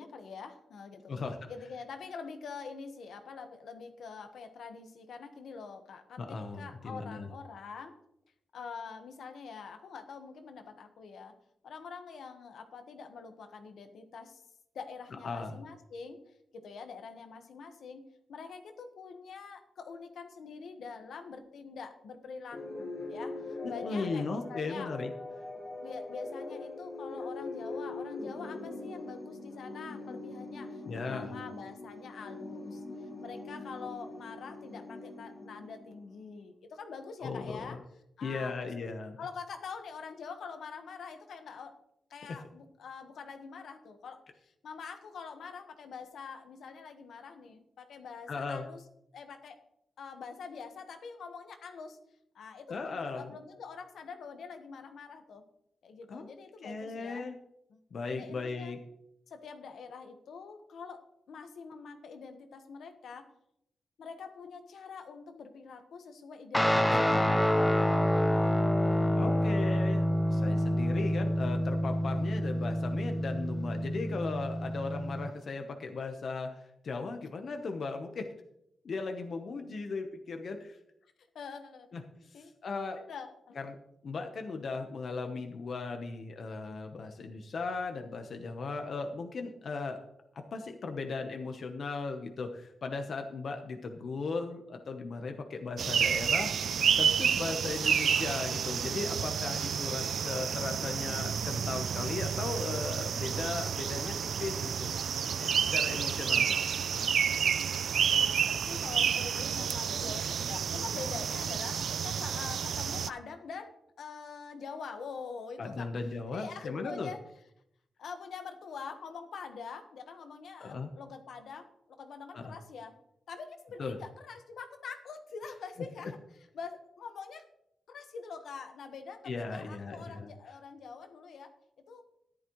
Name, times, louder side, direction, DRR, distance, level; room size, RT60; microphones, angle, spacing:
voice 1, 0.0-1.2 1.5-8.0 8.5-11.4 11.6-14.4 14.7-18.0 18.3-25.0 25.8-30.8 31.1-37.8 38.2-38.7 39.2-41.7 42.1-48.8 49.1-49.6 50.0-52.0 52.3-55.4 55.8-57.3 57.7-58.7 59.3-63.3 64.0-69.2 81.3-81.9 82.3-82.5 83.0-83.6 108.5-115.9 116.3-117.2 118.0-123.0 123.3-126.2 126.5-127.5 127.9-131.5 131.9-132.1, left 5 dB, 80° left, 6 dB, 1.3 m, -45 dB
voice 2, 6.2-7.3 15.2-15.6 23.6-25.1 30.8-31.3 37.2-37.8 38.2-39.2 48.3-48.7 52.7-53.3 56.1-56.2 56.6-57.4 57.9-58.8 66.7-67.4 69.1-70.0 70.3-78.3 78.8-80.8 81.9-83.0 83.6-83.8 84.0-90.0 90.5-96.5 97.0-104.9 105.4-106.6 115.6-117.1 120.6-120.9 122.3-122.5 123.8-124.0 129.2-130.3, left 4 dB, 50° left, 4 dB, 1.0 m, -37 dB
sound 1, 22.5-36.2, left 2 dB, 30° left, 1.3 m, -42 dB
Guitar, 66.5-75.3, equal, 5° left, 0.5 m, -28 dB
sound 2, 95.8-113.1, right 7 dB, 65° right, 0.3 m, -30 dB
13.5 x 11.5 x 3.1 m, 0.78 s
wide cardioid pair, 175°, 0 cm